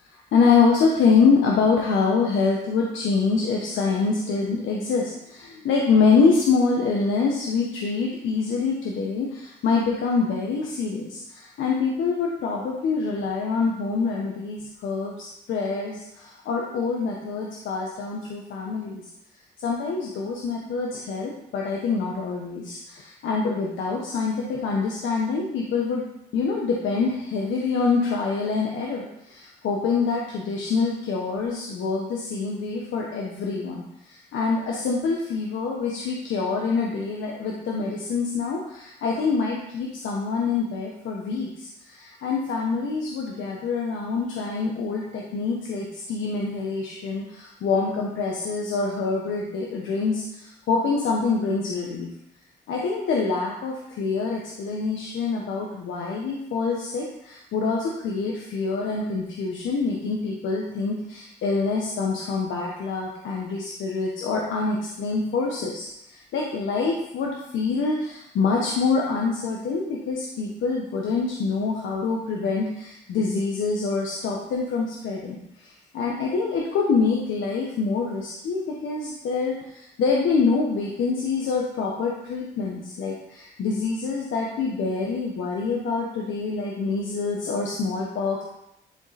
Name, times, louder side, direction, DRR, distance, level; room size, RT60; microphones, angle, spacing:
voice 1, 0.0-19.1 19.6-26.0 26.3-52.1 52.7-88.4, left 4 dB, 75° left, -2 dB, 1.2 m, -25 dB
11.0 x 3.8 x 4.2 m, 0.81 s
cardioid pair, 90°, 20 cm